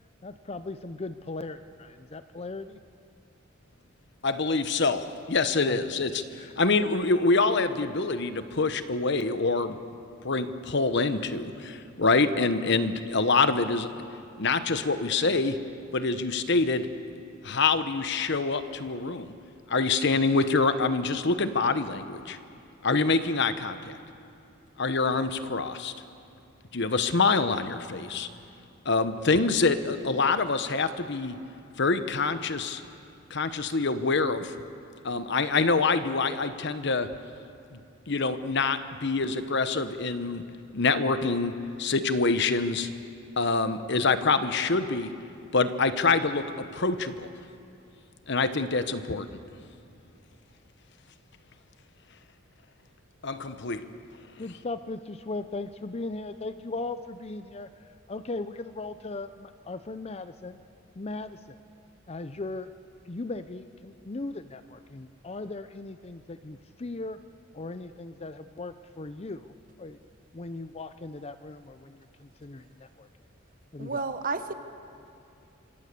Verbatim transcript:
That's probably some good polarity, right? Is that polarity? I believe so. Yes, it is. It's, I mean, we, we all have the ability to push away or bring, pull into, right? And, and a lot of it is not just what we say, but as you stated, how do you show up to a room? Are you standing with your, I mean, just look at body language. Are you making eye contact? Are your arms crossed? Do you have a smile on your face? Um, things that a lot of us have to be very conscious, consciously aware of. Um, I, I know I do. I, I tend to, you know, not be as aggressive in networking situations um, as I probably should be, but I try to look approachable, and I think that's important. I'm complete. Good stuff, Mister Swift. Thanks for being here. Thank you all for being here. Okay, we're going to roll to our friend Madison. Madison, as you're, you may be new to networking, are there any things that you fear or any things that have worked for you when you walk into that room or when you're considering networking? Well, I think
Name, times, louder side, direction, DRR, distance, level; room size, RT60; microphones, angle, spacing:
voice 1, 0.2-2.8 5.6-5.8 6.4-6.6 54.4-60.6 61.0-61.6 62.1-62.7 63.0-67.2 67.5-70.0 70.3-73.1 73.7-74.0, left 2 dB, 30° left, 11 dB, 0.5 m, -38 dB
voice 2, 4.2-9.8 10.2-13.9 14.4-15.7 15.9-16.9 17.4-19.3 19.7-22.4 22.8-24.0 24.8-25.9 26.7-28.3 28.8-31.4 31.8-32.8 33.3-34.5 35.0-37.1 38.1-40.4 40.7-42.9 43.4-45.1 45.5-47.3 48.3-49.3 53.2-53.9, left 3 dB, 60° left, 11 dB, 1.1 m, -26 dB
voice 3, 73.8-74.5, right 4 dB, 45° right, 9 dB, 1.2 m, -31 dB
25.5 x 25.5 x 6.9 m, 2.6 s
head